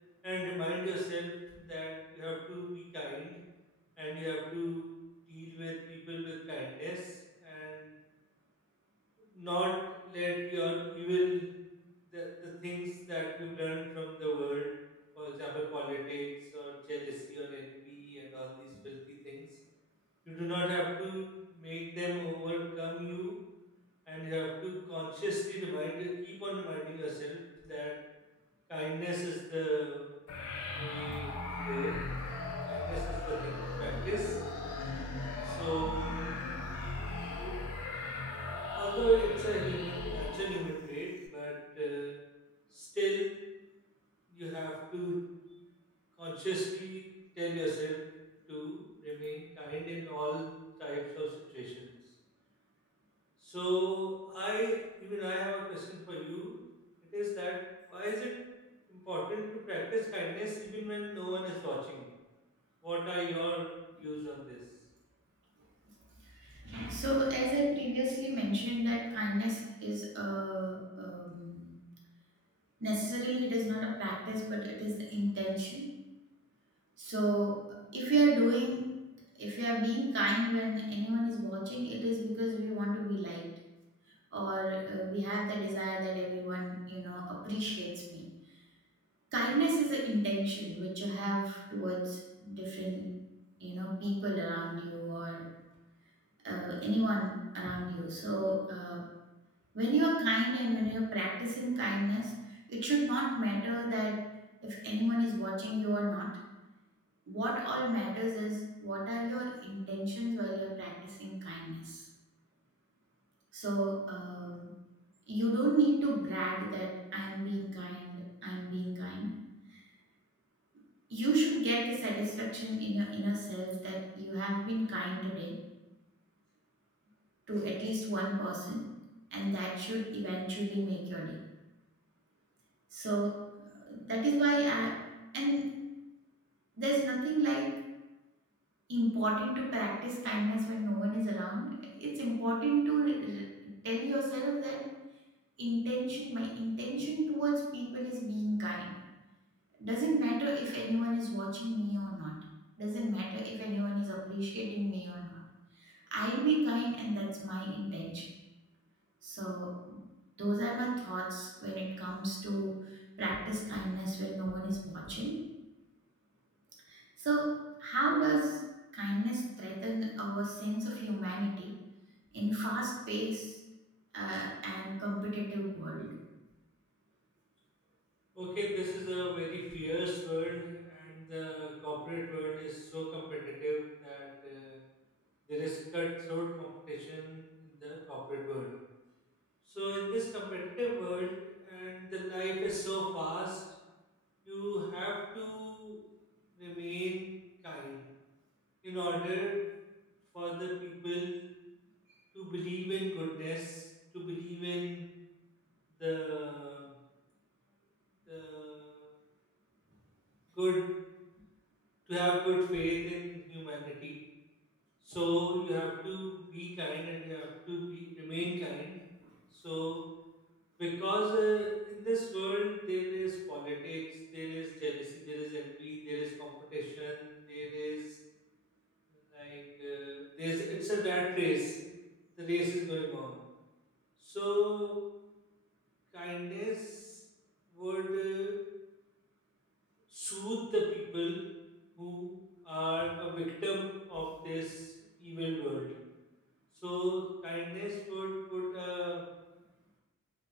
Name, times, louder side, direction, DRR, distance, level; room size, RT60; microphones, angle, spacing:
voice 1, 0.2-3.4 4.0-4.9 5.3-7.9 9.3-9.8 10.0-11.5 12.1-14.7 15.2-19.0 19.2-19.5 20.3-23.3 24.1-28.0 28.7-30.1 30.7-32.0 32.2-34.4 35.4-36.3 37.3-37.6 38.7-42.1 42.7-43.3 44.3-45.2 46.2-47.1 47.4-48.0 48.5-51.9 53.4-56.7 57.1-57.6 57.9-58.3 58.9-62.0 62.8-63.7 64.0-64.6 178.3-184.8 185.5-188.7 189.7-193.6 194.5-196.0 196.6-198.0 198.8-199.6 200.3-201.6 202.3-205.0 206.0-206.9 208.3-209.1 210.5-210.9 212.1-214.2 215.0-219.0 219.5-220.0 220.8-228.2 229.3-231.9 232.4-233.4 234.2-235.0 236.1-237.2 237.7-238.6 240.1-241.4 242.0-244.9 245.2-245.9 246.8-249.2, equal, 5° left, -8 dB, 0.6 m, -36 dB
sound 1, 30.3-40.8, left 3 dB, 85° left, 0.4 m, -38 dB
voice 2, 66.2-71.8 72.8-75.9 77.0-77.6 77.9-78.8 79.4-83.4 84.3-88.2 89.3-93.1 93.6-95.5 96.4-99.0 99.7-104.2 104.6-106.3 107.3-112.1 113.5-114.7 115.3-119.3 119.7-119.8 121.1-125.5 127.5-128.8 129.3-131.4 132.9-134.9 135.3-135.7 136.8-137.7 138.9-144.9 145.6-148.9 149.8-152.3 152.8-155.4 155.8-158.3 159.2-160.0 160.4-165.4 166.9-167.5 167.8-168.6 168.9-171.7 172.3-173.6 174.1-176.1, right 1 dB, 55° right, -3 dB, 0.6 m, -33 dB
2.9 x 2.0 x 2.4 m, 1.1 s
head